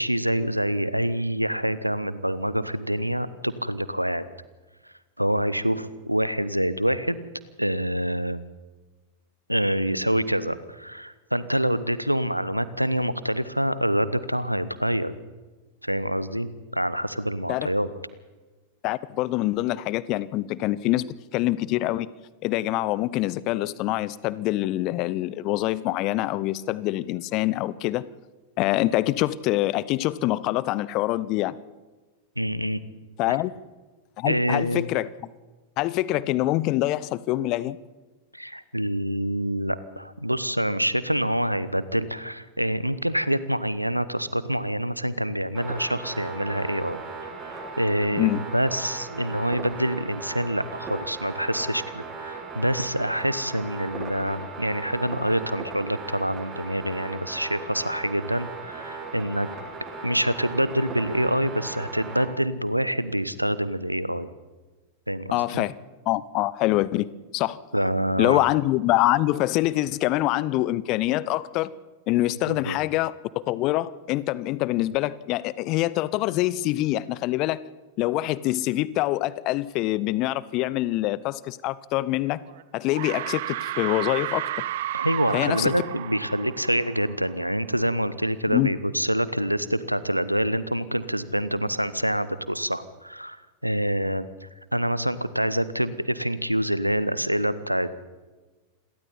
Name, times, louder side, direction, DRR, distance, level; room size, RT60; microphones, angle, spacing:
voice 1, 0.0-4.2 5.2-7.2 7.6-8.4 9.5-15.1 15.8-17.9 32.4-32.8 34.2-34.9 38.3-47.0 47.4-48.3 48.5-59.5 60.0-64.3 65.1-65.6 67.7-68.4 72.5-72.8 84.9-98.0, equal, 90° right, 16 dB, 1.0 m, -26 dB
voice 2, 18.8-22.1 22.4-28.1 28.6-31.6 33.2-33.5 34.2-35.1 35.8-37.8 48.2-48.4 65.3-65.7 66.1-67.6 68.2-71.7 72.1-77.6 78.0-82.4 82.7-84.6 85.3-85.7 88.5-88.7, left 16 dB, 40° left, 20 dB, 0.8 m, -25 dB
sound 1, 45.5-62.3, right 4 dB, 25° right, 7.7 m, -37 dB
sound 2, 82.3-82.6 82.9-87.5, right 14 dB, 55° right, 0.8 m, -33 dB
28.5 x 22.0 x 4.2 m, 1.3 s
figure-of-eight pair, 90°, 0 cm